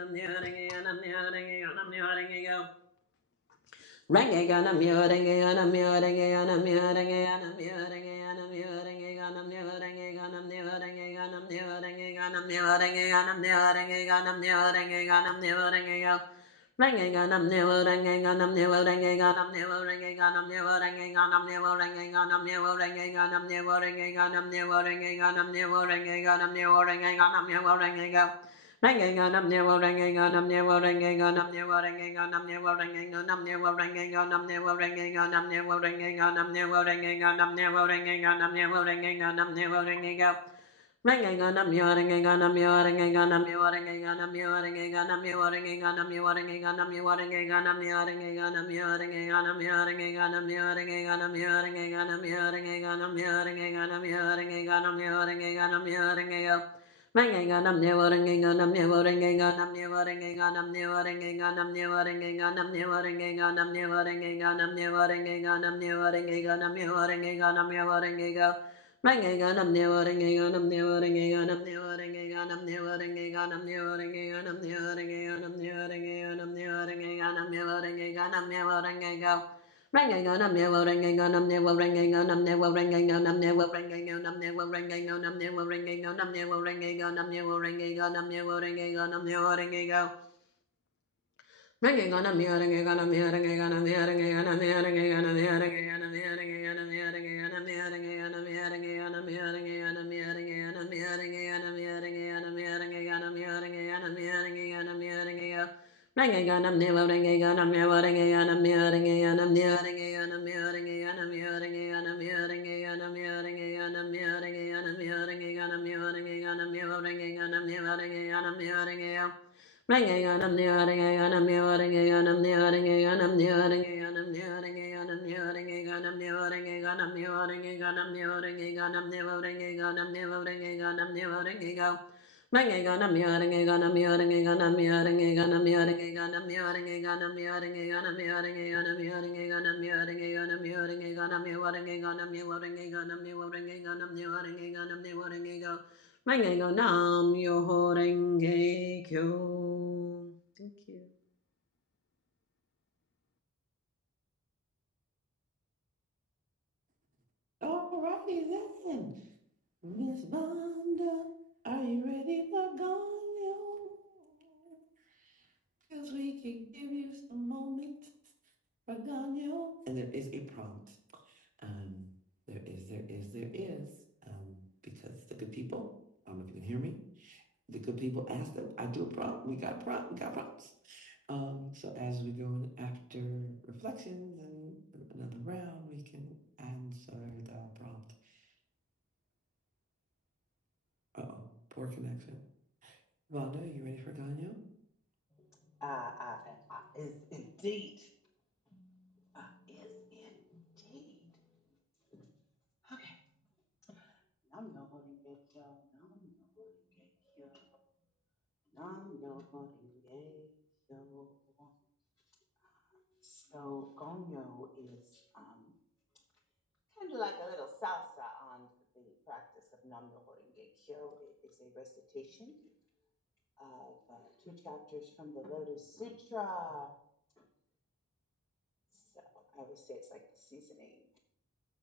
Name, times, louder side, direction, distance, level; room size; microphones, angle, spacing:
voice 1, 0.0-2.7 3.7-40.7 41.0-79.4 79.9-90.1 91.5-105.7 106.2-145.8 146.3-150.3 150.6-151.1, left 5 dB, 50° left, 0.5 m, -29 dB
voice 2, 157.6-159.2 159.8-161.3 161.6-164.8 165.2-165.3 165.9-168.0 168.9-171.0 171.3-172.1 172.5-173.9 174.2-175.8 176.2-176.9 177.2-177.4 177.7-188.4 191.1-191.4 191.8-192.4 192.8-193.0 193.3-194.6, right 1 dB, 35° right, 1.5 m, -39 dB
voice 3, 195.8-198.1 198.7-201.4 202.1-202.3 202.8-203.2 203.9-204.1 204.5-206.3 206.6-207.6 208.7-210.5 210.9-211.3 211.6-211.7 213.2-215.7 217.0-218.7 218.9-219.4 219.8-221.3 221.6-222.5 223.6-226.9 229.5-230.9, left 2 dB, 15° left, 1.1 m, -47 dB
7.3 x 6.0 x 7.3 m
head